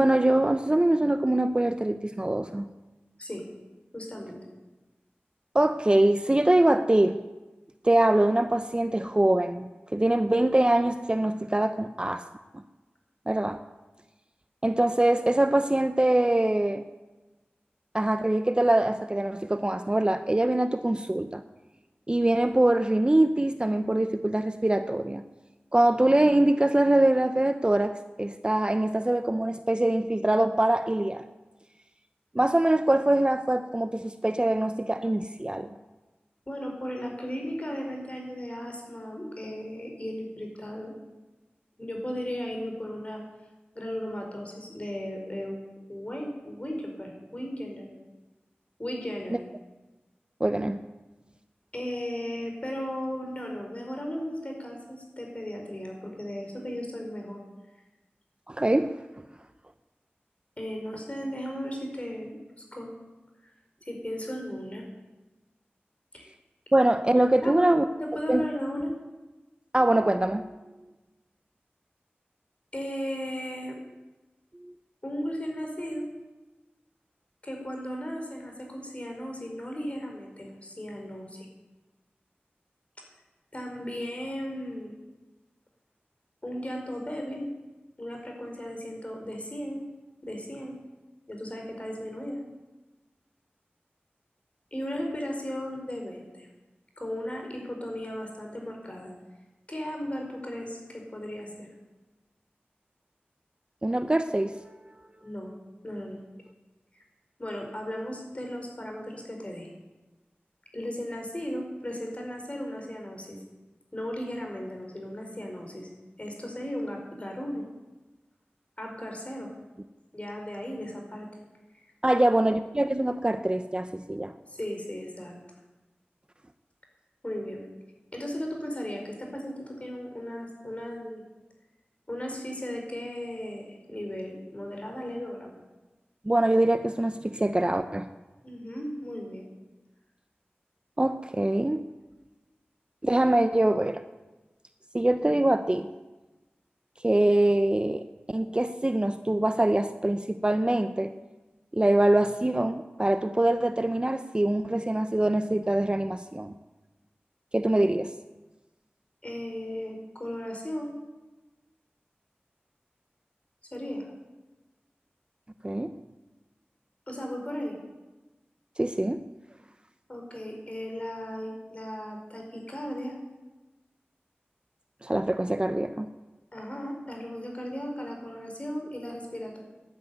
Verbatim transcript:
Bueno, yo, eso a mí me suena como una poliarteritis nodosa. Sí, justamente. Ok, si yo te digo a ti, te hablo de una paciente joven que tiene veinte años diagnosticada con asma, ¿verdad? Entonces, esa paciente, ajá, que dije que te la hasta que diagnosticó con asma, ¿verdad? Ella viene a tu consulta y viene por rinitis, también por dificultad respiratoria. Cuando tú le indicas la radiografía de tórax, está, en esta se ve como una especie de infiltrado parailiar. Más o menos, ¿cuál fue, fue como tu sospecha diagnóstica inicial? Bueno, por la clínica de veinte años de asma eh, y el infiltrado, yo podría irme por una granulomatosis de, de Wegener. Wegener. Wegener. Eh, pero no, no, mejor hablamos de casos de pediatría, porque de eso que yo soy mejor. Ok. Eh, no sé, déjame ver si te busco, si pienso en una. Bueno, en lo que tú grabas... ¿Te puedo hablar de una? Ah, bueno, cuéntame. Eh, un recién nacido que cuando nace, nace con cianosis, no ligeramente, no, cianosis. También un llanto débil, una frecuencia de, ciento, de cien, de cien, ya tú sabes que está disminuida. Y una respiración de veinte, con una hipotonía bastante marcada. ¿Qué Apgar tú crees que podría ser? ¿Un Apgar seis? No, no, no, no. Bueno, hablamos de los parámetros que te di. El recién nacido presenta al nacer una cianosis, no ligeramente, no, sino una cianosis. Esto sería un Apgar uno, Apgar cero, ya de ahí, de esa parte. Ah, ya, bueno, yo creo que es un Apgar tres, ya, sí, sí, ya. Sí, sí, exacto. Muy bien. Entonces, ¿qué tú pensarías? ¿Que este paciente tú tienes una, una, una asfixia de qué nivel? ¿Moderada, leve o grave? Bueno, yo diría que es una asfixia grave. Uh-huh, muy bien. Ok. Déjame yo ver. Si yo te digo a ti que en qué signos tú basarías principalmente la evaluación para tú poder determinar si un recién nacido necesita de reanimación, ¿qué tú me dirías? Eh, coloración. Sería. Ok. O sea, voy por ahí. Sí, sí. Ok, eh, la, la taquicardia. O sea, la frecuencia cardíaca. Ajá, la frecuencia cardíaca, la coloración y la respiratoria.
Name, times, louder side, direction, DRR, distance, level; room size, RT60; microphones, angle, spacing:
voice 1, 0.0-2.7 5.5-7.2 7.8-12.2 13.3-13.6 14.6-16.8 17.9-21.4 22.1-25.2 25.7-31.2 32.3-35.7 49.3-49.4 50.4-50.8 58.5-58.9 66.7-67.8 68.3-68.4 69.7-70.6 74.6-74.7 103.8-104.6 122.0-124.3 136.2-138.1 141.0-141.8 143.0-144.0 144.9-145.9 147.0-151.1 151.7-156.5 157.5-158.1 165.6-165.9 168.8-169.2 175.0-176.1, right 1 dB, 25° right, 9 dB, 0.7 m, -24 dB
voice 2, 3.9-4.4 36.5-40.9 41.8-43.2 43.7-45.6 45.9-48.0 48.8-49.4 51.7-57.4 60.6-62.4 62.7-62.9 63.8-64.8 66.1-66.3 67.4-68.9 72.7-73.8 75.0-76.1 77.4-81.5 83.5-84.9 86.4-87.5 88.0-89.8 90.2-90.8 91.3-92.4 94.7-96.5 97.0-99.1 99.7-101.7 105.2-105.5 105.8-106.2 107.4-109.7 110.7-113.4 113.9-115.9 116.2-117.6 118.8-119.5 120.1-121.3 122.1-122.2 124.5-125.3 127.2-127.6 128.1-131.2 132.1-135.5 138.4-139.5 159.2-160.9 163.7-164.1 167.1-167.8 170.1-173.2 176.5-179.6, equal, 35° left, 1 dB, 4.8 m, -36 dB
13.5 x 10.5 x 9.6 m, 1.1 s
wide cardioid pair, 55°, 4 cm